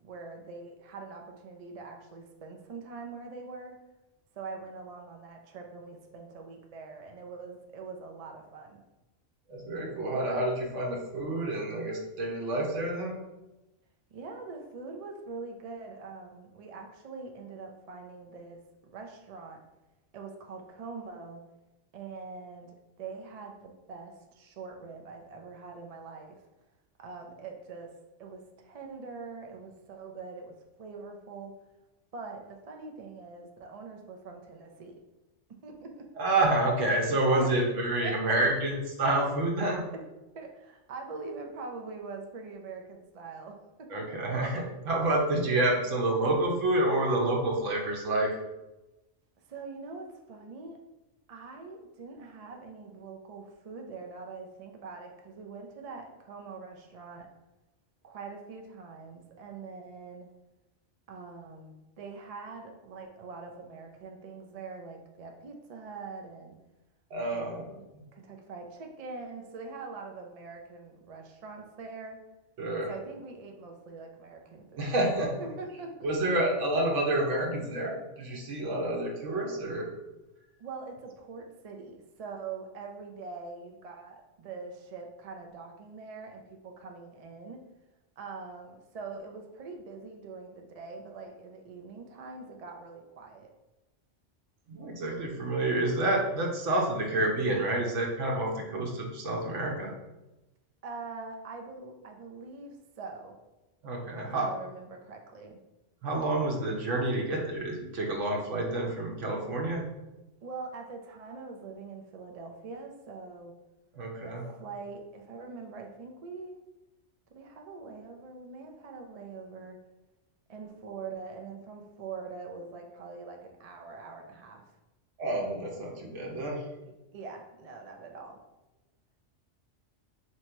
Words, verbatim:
where they had an opportunity to actually spend some time where they were. So I went along on that trip and we spent a week there, and it was it was a lot of fun. That's very cool. How, how did you find the food and I guess daily life there then? Yeah, the food was really good. Um, we actually ended up finding this restaurant. It was called Como, and they had the best short rib I've ever had in my life. Um, it just, it was tender, it was so good, it was flavorful. But the funny thing is, the owners were from Tennessee. Ah, okay. So was it very American style food then? I believe it probably was pretty American style. Okay. How about did you have some of the local food or what were the local flavors like? So, you know what's funny? I didn't have any local food there now that I think about it, because we went to that Como restaurant quite a few times, and then um, they had like a lot of American things there, like they had Pizza Hut and um, Um, Kentucky Fried Chicken. So they had a lot of American restaurants there. So I sure. think we ate mostly like American food. Was there a, a lot of other Americans there? Did you see a lot of other tourists or? Well, it's a port city, so every day you've got the ship kind of docking there and people coming in. Um, so it was pretty busy during the day, but like in the evening times, it got really quiet. I'm not exactly familiar. Is that that's south of the Caribbean, right? Is that kind of off the coast of South America? Uh, I, bel I believe so, Okay. if I How remember correctly. how long was the journey to get there? Did you take a long flight then from California? Well, at the time I was living in Philadelphia, so the Okay. flight, if I remember, I think we, did we have a layover? We may have had a layover in Florida, and then from Florida it was like probably like an hour, hour and a half. Oh, that's not too bad then. Yeah, no, not at all.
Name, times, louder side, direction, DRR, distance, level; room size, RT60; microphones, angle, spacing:
voice 1, 0.0-3.8 4.4-8.8 14.1-18.6 18.9-19.6 20.1-21.4 21.9-26.4 27.0-31.5 32.1-34.9 35.6-36.1 37.4-37.5 38.0-38.3 40.3-44.2 49.5-50.8 51.3-57.3 58.0-60.3 61.1-66.6 67.2-67.9 68.1-72.2 72.9-74.9 75.4-76.1 80.6-87.6 88.2-93.5 100.8-103.4 104.2-105.6 110.4-113.5 114.2-116.6 117.3-119.8 120.5-124.6 127.1-128.4, right 4 dB, 55° right, 3 dB, 0.4 m, -43 dB
voice 2, 9.5-13.1 36.2-39.8 43.9-48.3 67.1-67.6 67.9-68.0 72.6-72.9 74.8-75.3 76.0-79.9 94.7-99.9 103.8-104.5 106.0-109.8 113.9-114.4 125.2-126.6, right 2 dB, 90° right, -1 dB, 1.1 m, -28 dB
3.0 x 2.8 x 4.4 m, 1.0 s
omnidirectional pair, 1.2 m